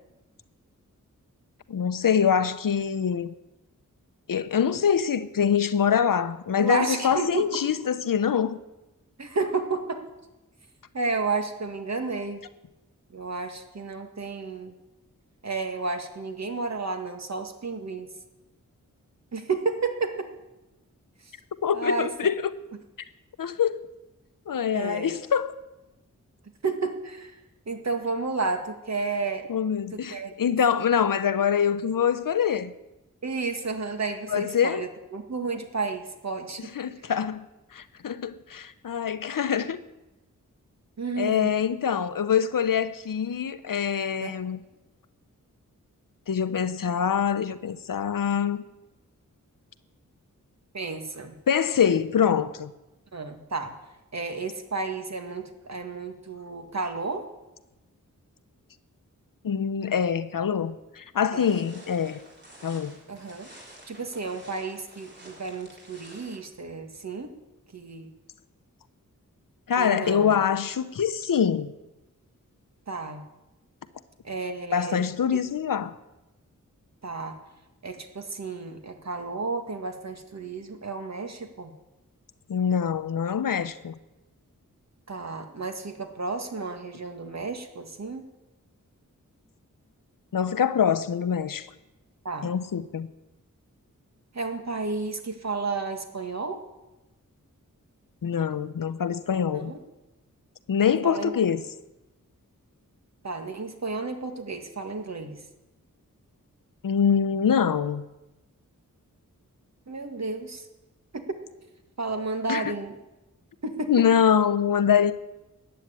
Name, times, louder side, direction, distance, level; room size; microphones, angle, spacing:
voice 1, 1.7-3.3 4.3-8.6 21.6-22.5 23.4-23.9 24.5-25.5 29.5-32.7 34.3-34.8 36.7-37.4 37.7-39.8 41.2-44.6 46.3-48.6 51.5-52.7 59.4-62.2 62.6-62.9 69.7-71.7 74.7-76.0 82.5-83.9 90.3-91.7 92.4-93.1 98.2-99.7 100.7-101.6 106.8-108.0 112.5-112.7 113.9-115.1, left 7 dB, 90° left, 0.9 m, -24 dB
voice 2, 6.6-7.5 9.2-10.0 10.9-12.4 13.1-14.7 15.4-18.1 19.3-20.3 21.7-22.1 24.7-25.1 26.6-27.3 27.7-29.4 29.9-30.3 33.2-36.7 41.0-41.5 44.2-44.4 50.7-51.4 53.1-53.7 54.1-57.2 61.3-61.6 63.1-63.5 63.9-67.3 67.7-68.1 69.7-70.4 72.9-73.2 74.2-75.0 75.3-75.4 77.0-77.4 77.8-81.7 85.1-88.3 92.3-92.5 94.3-96.6 99.5-99.8 101.0-101.3 103.2-105.4 109.9-110.6 111.1-111.3 112.0-113.0 113.6-114.1, right 3 dB, 55° right, 2.0 m, -32 dB
sound 1, 61.4-66.4, right 1 dB, 35° right, 4.2 m, -50 dB
14.0 x 9.6 x 8.9 m
wide cardioid pair, 105°, 32 cm